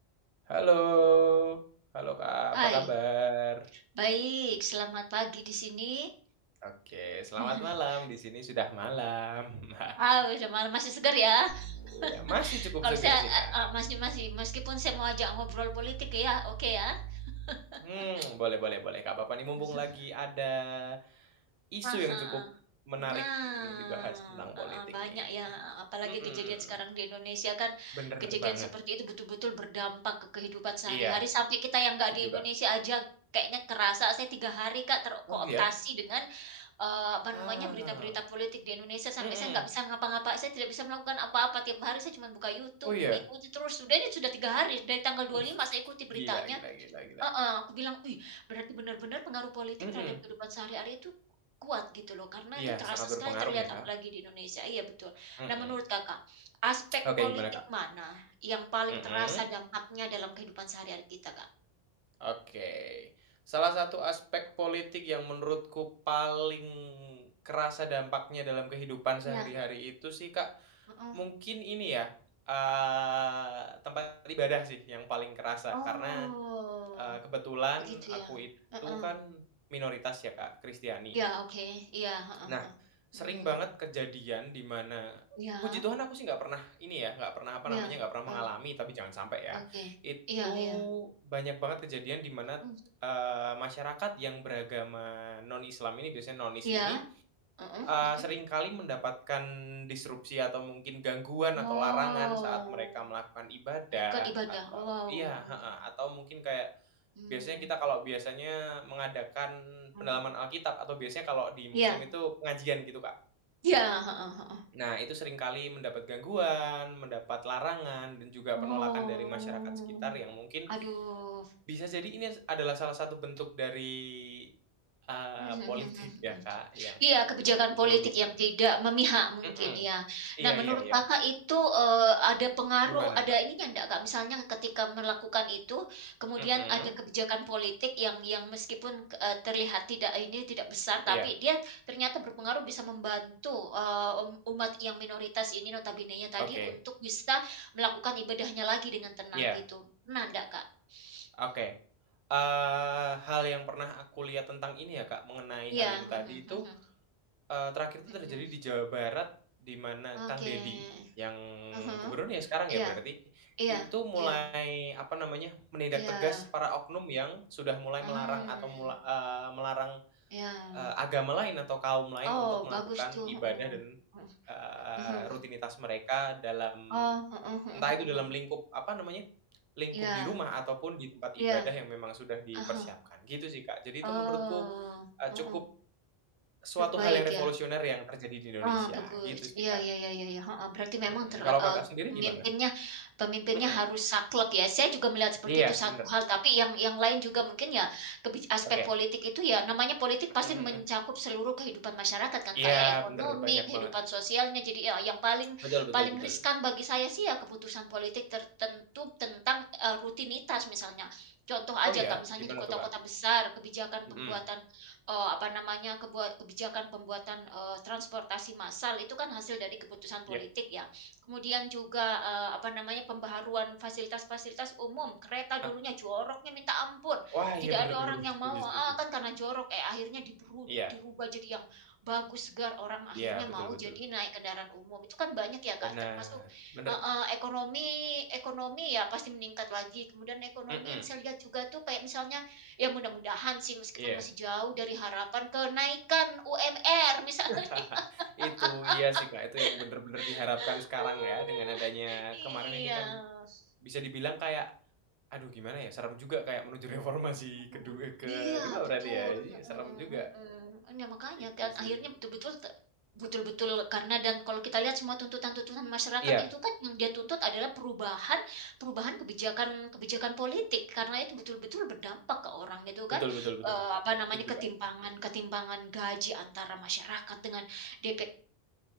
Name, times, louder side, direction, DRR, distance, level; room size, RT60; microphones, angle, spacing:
voice 1, 0.5-1.6 1.9-3.7 6.6-10.0 11.9-13.7 17.8-21.3 21.7-22.4 22.9-23.2 23.6-25.3 26.0-26.7 27.9-28.7 30.9-31.2 32.3-32.4 35.3-35.6 37.3-38.2 39.2-39.6 42.8-43.2 45.3-45.4 46.1-47.3 49.8-50.2 52.5-53.9 55.4-55.8 57.0-57.6 58.9-59.4 62.2-63.1 63.5-70.8 71.1-72.1 72.5-76.3 77.0-78.5 78.8-79.4 79.7-81.2 82.5-82.7 83.1-85.2 85.6-90.2 90.4-92.6 93.0-97.0 97.8-106.7 107.3-113.1 114.7-119.6 120.0-120.7 121.7-124.5 125.1-127.0 127.9-128.0 129.4-129.8 130.4-131.0 132.9-133.2 136.4-136.9 141.1-141.3 146.4-146.7 149.3-149.6 151.4-151.8 152.3-156.7 157.5-159.3 159.6-160.8 161.2-170.0 170.7-174.0 174.5-177.1 177.7-179.2 179.8-184.6 185.2-185.6 186.6-189.8 191.1-192.4 193.5-193.8 195.5-196.0 198.8-198.9 200.4-200.8 202.6-203.9 205.6-206.3 211.9-212.9 214.1-214.4 220.3-220.4 227.3-228.6 230.7-230.9 233.1-234.0 235.8-237.0 240.7-241.1 244.0-244.3 247.5-248.0 248.4-253.2 253.8-254.7 255.3-260.3 261.4-262.0 266.2-266.4 273.2-273.8, right 7 dB, 80° right, 6 dB, 0.9 m, -35 dB
voice 2, 2.5-2.9 4.0-6.1 7.4-8.0 10.0-12.1 12.4-17.2 17.5-17.8 18.2-18.3 19.6-19.8 21.8-22.4 23.1-31.5 31.7-33.0 33.3-43.2 43.5-46.6 47.2-50.1 50.4-51.1 51.6-51.8 52.1-56.8 57.2-57.4 57.7-61.5 69.3-69.5 71.0-71.2 75.7-77.2 78.1-78.3 78.7-79.1 81.1-82.7 83.1-83.5 85.4-85.8 87.7-87.9 88.3-88.4 89.5-89.9 90.3-90.8 92.6-92.8 96.6-97.0 97.6-97.9 101.6-103.0 103.9-105.6 107.2-107.6 110.0-110.2 111.7-112.0 113.6-114.6 118.6-120.2 120.7-121.5 125.4-126.4 126.8-149.6 150.1-150.6 150.9-151.3 155.7-156.8 158.3-158.4 160.1-161.1 161.7-162.1 162.7-162.9 163.6-163.9 164.2-164.4 165.9-166.4 168.0-168.9 170.3-170.9 172.2-173.8 174.1-174.3 175.0-175.3 176.9-177.8 179.9-180.3 181.4-181.7 182.5-182.9 184.0-185.1 185.3-185.6 186.9-187.5 188.6-191.8 192.1-219.7 220.0-227.4 227.7-247.7 248.6-249.0 249.6-249.8 250.2-253.6 256.9-257.0 257.7-258.0 258.2-262.6 263.2-278.2, right 7 dB, 45° right, 6 dB, 0.4 m, -34 dB
sound 1, 11.5-17.6, right 12 dB, 20° right, 1.6 m, -41 dB
3.3 x 2.9 x 3.7 m, 0.43 s
omnidirectional pair, 1.1 m